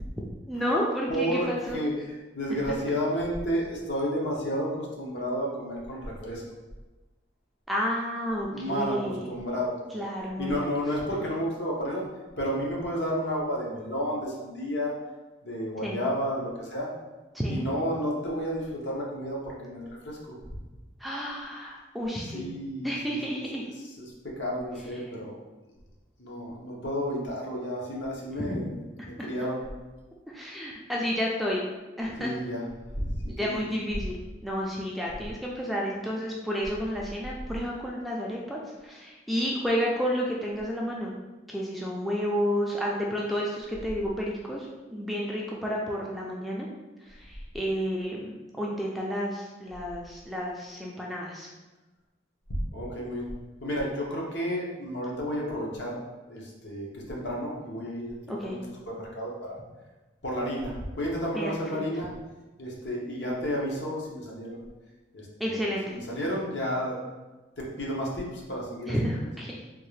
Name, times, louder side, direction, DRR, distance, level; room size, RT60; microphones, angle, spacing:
voice 1, 0.5-1.8 7.7-9.2 9.9-10.7 15.8-16.0 17.3-17.7 21.0-22.5 22.8-23.6 29.0-29.3 30.3-31.6 32.0-32.3 33.3-41.1 41.5-46.7 47.5-51.5 58.3-58.6 61.3-61.5 65.4-65.9 68.9-69.6, equal, ahead, -4 dB, 0.3 m, -31 dB
voice 2, 1.1-6.4 8.5-12.0 12.4-15.0 15.4-16.9 17.5-20.4 22.3-25.3 26.2-29.6 32.2-32.7 32.9-33.1 33.4-33.6 52.7-53.3 53.6-56.0 56.3-59.6 60.2-62.1 62.6-64.6 65.1-67.0 67.6-69.2, equal, 70° left, -3 dB, 0.8 m, -32 dB
3.6 x 2.4 x 3.2 m, 1.2 s
head